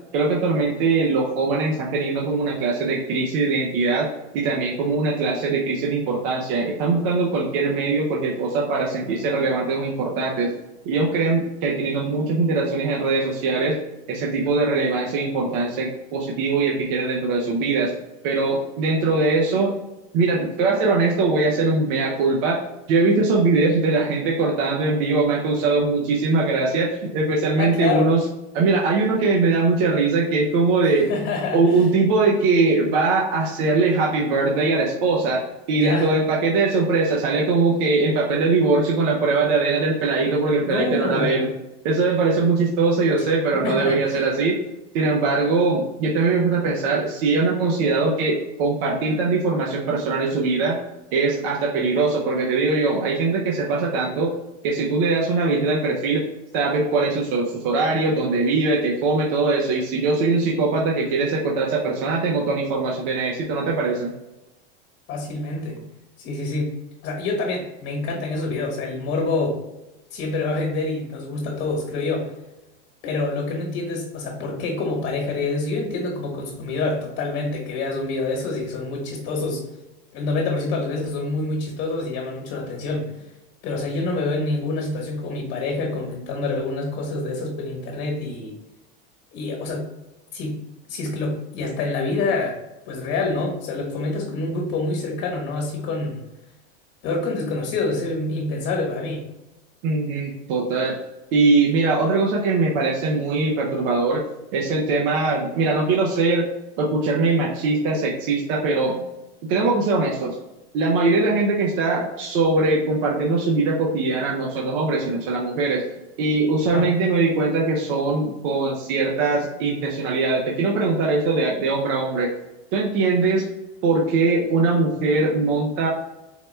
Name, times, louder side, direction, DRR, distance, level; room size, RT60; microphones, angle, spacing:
voice 1, 0.1-4.1 4.3-10.5 10.8-13.8 14.1-17.9 18.2-19.7 20.1-22.6 22.9-28.2 28.5-31.2 31.5-35.4 35.7-41.5 41.8-44.6 44.9-50.8 51.1-54.3 54.6-56.2 56.5-64.1 99.8-101.0 101.3-104.2 104.5-106.5 106.8-109.0 109.5-110.4 110.7-115.8 116.2-122.3 122.7-123.4 123.8-125.9, right 3 dB, 55° right, -2 dB, 0.8 m, -21 dB
voice 2, 27.6-28.1 31.1-31.8 35.7-36.1 40.6-41.5 43.6-44.2 65.1-65.8 66.2-66.7 67.0-69.6 70.1-72.3 73.0-79.6 80.1-83.1 83.6-88.5 89.3-89.9 90.3-90.6 90.9-92.6 92.9-96.2 97.0-99.2 116.7-116.9, left 3 dB, 50° left, 0 dB, 1.3 m, -26 dB
4.7 x 2.2 x 3.3 m, 0.98 s
supercardioid pair, 135°, 32 cm